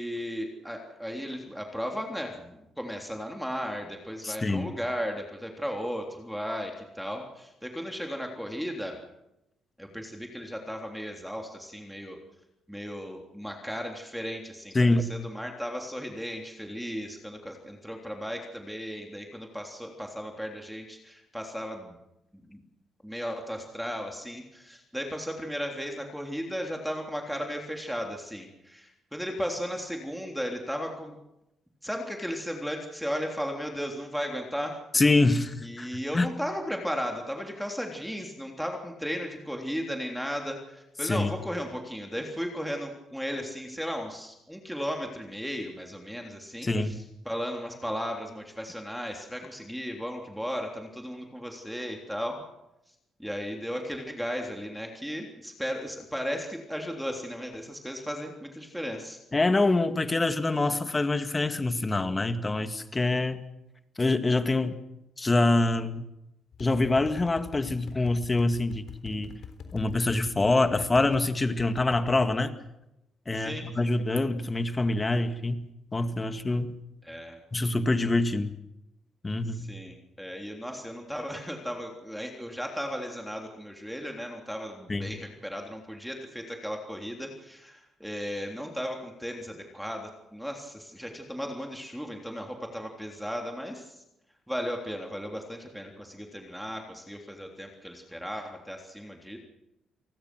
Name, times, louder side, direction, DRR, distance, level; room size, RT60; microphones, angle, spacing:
voice 1, 0.0-9.0 9.8-12.2 12.7-22.0 22.3-22.6 23.0-31.1 31.8-34.8 35.6-47.0 47.3-52.5 53.2-59.2 73.3-73.9 77.0-77.4 79.5-94.0 94.5-99.4, equal, ahead, 2 dB, 3.4 m, -35 dB
voice 2, 4.2-4.7 14.7-15.1 34.9-35.9 36.1-36.3 41.0-41.3 46.6-47.0 59.3-63.4 64.0-64.8 65.2-66.0 66.6-69.4 69.7-72.5 73.3-75.7 75.9-76.7 77.5-78.5 79.2-79.7 84.9-85.1, left 2 dB, 25° left, 8 dB, 2.0 m, -25 dB
sound 1, 66.5-71.2 71.6-72.3, left 7 dB, 65° left, 3.9 m, -44 dB
28.5 x 19.5 x 6.2 m, 0.90 s
cardioid pair, 90°, 0 cm